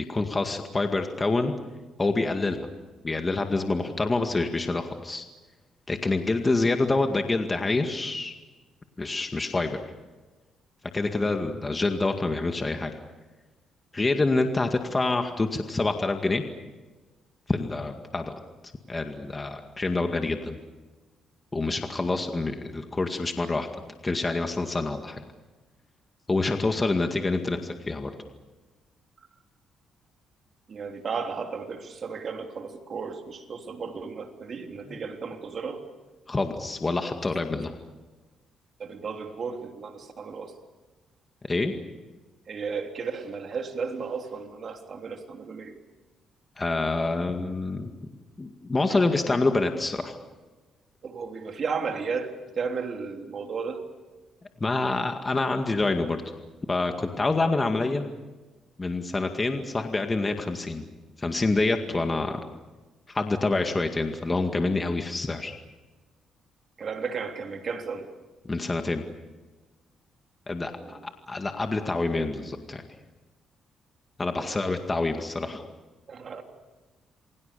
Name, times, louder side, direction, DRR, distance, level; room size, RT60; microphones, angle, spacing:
voice 1, 0.0-1.5 2.0-2.7 3.0-5.2 5.9-8.3 9.0-9.8 10.9-12.9 13.9-16.4 17.5-18.4 18.9-20.6 21.5-23.7 24.0-25.2 26.3-28.1 34.9-35.0 36.3-37.7 41.5-41.7 46.6-47.9 48.4-50.2 54.6-56.2 56.7-58.1 58.8-60.8 61.2-62.4 63.1-65.5 68.4-69.0 70.5-71.0 71.3-72.8 74.2-75.6, left 3 dB, 25° left, 5 dB, 2.1 m, -27 dB
voice 2, 30.7-35.8 38.8-40.5 42.5-45.7 51.0-53.8 66.8-68.1 70.8-71.0 74.4-74.7 76.1-76.4, right 5 dB, 50° right, 4 dB, 3.4 m, -34 dB
28.5 x 23.0 x 6.9 m, 1.2 s
cardioid pair, 90°, 0 cm